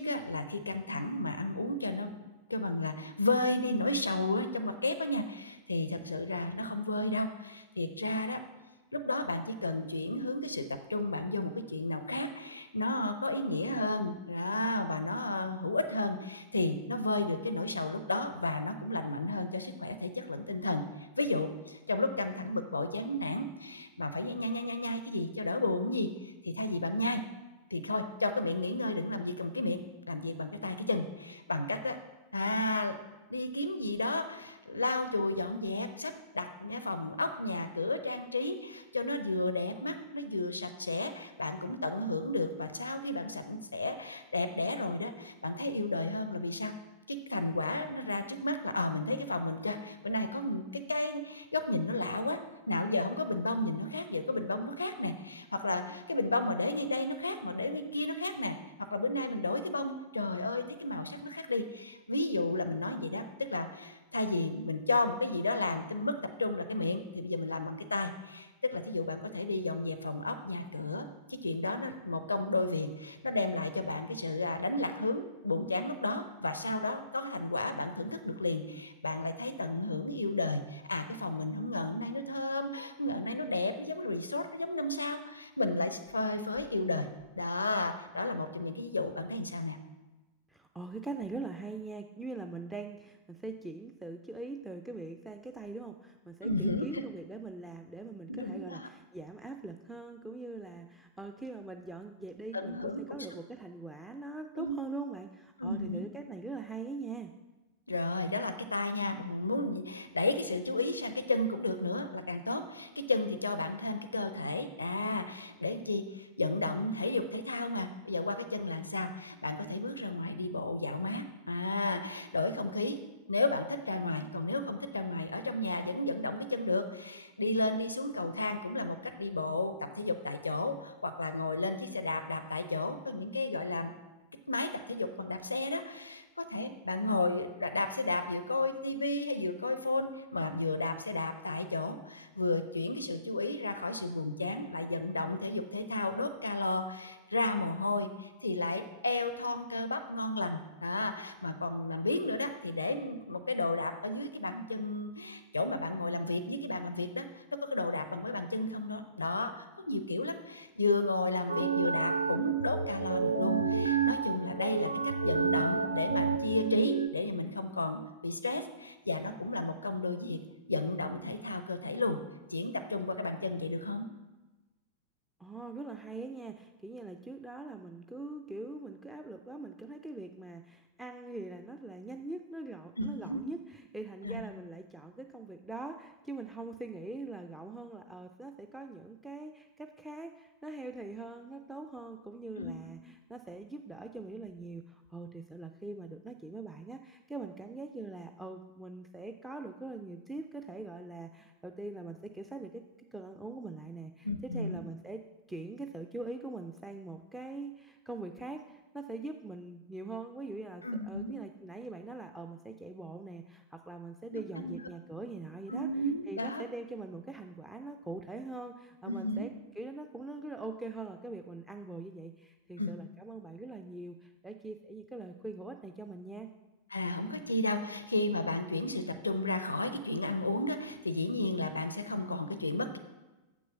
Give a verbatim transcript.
á, là khi căng thẳng mà ăn uống cho nó cho bằng là vơi đi nỗi sầu á, trong mặt kép đó nha, thì thật sự ra nó không vơi đâu. Thiệt ra đó, lúc đó bạn chỉ cần chuyển hướng cái sự tập trung bạn vô một cái chuyện nào khác nó có ý nghĩa hơn đó, và nó hữu ích hơn, thì nó vơi được cái nỗi sầu lúc đó, và nó cũng lành mạnh hơn cho sức khỏe thể chất lẫn tinh thần. Ví dụ trong lúc căng thẳng bực bội chán nản mà phải nhai nhai nhai nhai cái gì cho đỡ buồn cái gì, thì thay vì bạn nhai thì thôi cho cái miệng nghỉ ngơi, đừng làm gì cùng cái miệng, làm việc bằng cái tay cái chân, bằng cách đó, à, đi kiếm gì đó lau chùi dọn dẹp sắp đặt cái phòng ốc nhà cửa trang trí cho nó vừa đẹp mắt, nó vừa sạch sẽ, bạn cũng tận hưởng được. Và sau khi bạn sạch sẽ đẹp đẽ rồi đó, bạn thấy yêu đời hơn là vì sao? Cái thành quả nó ra trước mắt là ờ à, mình thấy cái phòng mình cho bữa nay có cái cái góc nhìn nó lạ quá, nào giờ không có bình bông nhìn nó khác, giờ có bình bông nó khác nè, hoặc là cái bình bông mà để đi đây nó khác, mà để bên kia nó khác nè, hoặc là bữa nay mình đổi cái bông, trời ơi thấy cái màu sắc nó khác đi. Ví dụ là mình nói vậy đó, tức là thay vì mình cho một cái gì đó làm cho mất tập trung là cái miệng, thì giờ mình làm bằng cái tay. Tức là thí dụ bạn có thể đi dọn dẹp phòng ốc nhà cửa, cái chuyện đó nó một công đôi việc, nó đem lại cho bạn cái sự đánh lạc hướng buồn chán lúc đó, và sau đó có thành quả bạn thưởng thức được liền, bạn lại thấy tận hưởng yêu đời. À cái phòng mình không ngờ hôm nay nó thơm, không ngờ hôm nay nó đẹp, giống resort, giống năm sao, mình lại phơi phới yêu đời. Đó, đó là một trong những cái ví dụ. Bạn thấy làm sao nè? Ờ, cái cách này rất là hay nha, giống như là mình đang mình sẽ chuyển sự chú ý từ cái miệng sang cái tay, đúng không? Mình sẽ kiểu kiếm cái công việc để mình làm, để mà mình có thể gọi là giảm áp lực hơn, cũng như là ờ, khi mà mình dọn dẹp đi mình cũng sẽ có được một cái thành quả nó tốt hơn, đúng không bạn? Ờ thì cái cách này rất là hay ấy nha. Rồi, đó là cái tay nha, mình muốn đẩy cái sự chú ý sang cái chân cũng được nữa là càng tốt. Cái chân thì cho bạn thêm cái cơ thể, à, để chi vận động thể dục thể thao mà. Bây giờ qua cái chân là sao? Bạn có thể bước ra ngoài đi bộ dạo mát, à, đổi không khí. Nếu bạn thích ra ngoài, còn nếu không thích ra ngoài, ở trong nhà vẫn vận động cái chân được. Đi lên đi xuống cầu thang cũng là một cách đi bộ, tập thể dục tại chỗ, hoặc là ngồi lên chiếc xe đạp đạp tại chỗ. Có những cái gọi là cái máy tập thể dục bằng đạp xe đó. Có thể bạn ngồi đạp xe đạp vừa coi tivi hay vừa coi phone, mà vừa đạp xe đạp tại chỗ, vừa chuyển cái sự chú ý ra khỏi sự buồn chán, lại vận động thể dục thể thao, đốt calo, ra mồ hôi, thì lại eo thon cơ bắp ngon lành đó. Mà còn mà biết nữa đó, thì để một cái đồ đạp ở dưới cái bàn chân, chỗ mà bạn ngồi làm việc, dưới cái bàn làm việc đó, nó có cái đồ đạp bằng cái bàn chân không đó. Đó, có nhiều kiểu lắm, vừa ngồi làm việc vừa đạp cũng đốt calo được luôn. Nói chung là đây là cái cách vận động để mà chia trí, để mình không còn bị stress, và nó cũng là một công đôi việc, vận động thể thao cơ thể luôn, chuyển tập trung qua cái bàn chân vậy được không? Ồ, rất là hay á nha, kiểu như là trước đó là mình cứ kiểu mình cứ áp lực quá, mình cảm thấy cái việc mà ăn thì là nó là nhanh nhất, nó gọn nó gọn nhất, thì thành ra là mình lại chọn cái công việc đó, chứ mình không suy nghĩ là rộng hơn là ờ nó sẽ có những cái cách khác, nó healthy hơn, nó tốt hơn, cũng như là nó sẽ giúp đỡ cho mình rất là nhiều. Ồ thì sự là khi mà được nói chuyện với bạn á, cái mình cảm giác như là ừ mình sẽ có được rất là nhiều tip, có thể gọi là đầu tiên là mình sẽ kiểm soát được cái, cái cơn ăn uống của mình lại nè, tiếp theo là mình sẽ chuyển cái sự chú ý của mình sang một cái công việc khác, nó sẽ giúp mình nhiều hơn. Ví dụ như là ừ, như là nãy như bạn nói là ờ mình sẽ chạy bộ nè, hoặc là mình sẽ đi dọn dẹp nhà cửa gì nọ vậy đó, thì nó sẽ đem cho mình một cái thành quả nó cụ thể hơn, và mình sẽ kiểu đó nó cũng nó rất là ok hơn là cái việc mình ăn vừa như vậy. Thì sự là cảm ơn bạn rất là nhiều đã chia sẻ những cái lời khuyên hữu ích này cho mình nha. À, không có chi đâu. Khi mà bạn chuyển sự tập trung ra khỏi cái chuyện ăn uống đó, thì dĩ nhiên là bạn sẽ không còn cái chuyện mất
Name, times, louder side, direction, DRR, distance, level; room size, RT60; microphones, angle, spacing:
voice 1, 0.0-2.1 2.5-8.4 8.9-10.6 10.9-27.2 27.7-29.8 30.1-32.0 32.3-33.0 33.3-46.7 47.1-52.4 52.7-58.6 58.9-71.1 71.4-87.1 87.4-89.8 96.4-97.0 98.3-98.9 102.5-103.0 103.3-103.4 104.6-104.8 105.6-106.0 107.9-123.0 123.3-133.9 134.5-170.4 170.7-172.2 172.5-174.1 183.0-183.4 184.2-184.4 192.6-192.7 204.2-204.8 210.8-211.4 214.3-214.8 215.7-216.6 219.1-219.5 222.8-222.9 226.9-233.0, left 2 dB, 80° left, 11 dB, 0.5 m, -33 dB
voice 2, 90.5-107.3 175.4-202.8 203.1-205.2 205.5-219.5 219.8-226.5, right 3 dB, 5° right, 5 dB, 0.5 m, -43 dB
sound 1, 161.5-167.1, right 6 dB, 75° right, 0.6 m, -30 dB
7.2 x 6.1 x 7.1 m, 1.1 s
figure-of-eight pair, 90°, 0 cm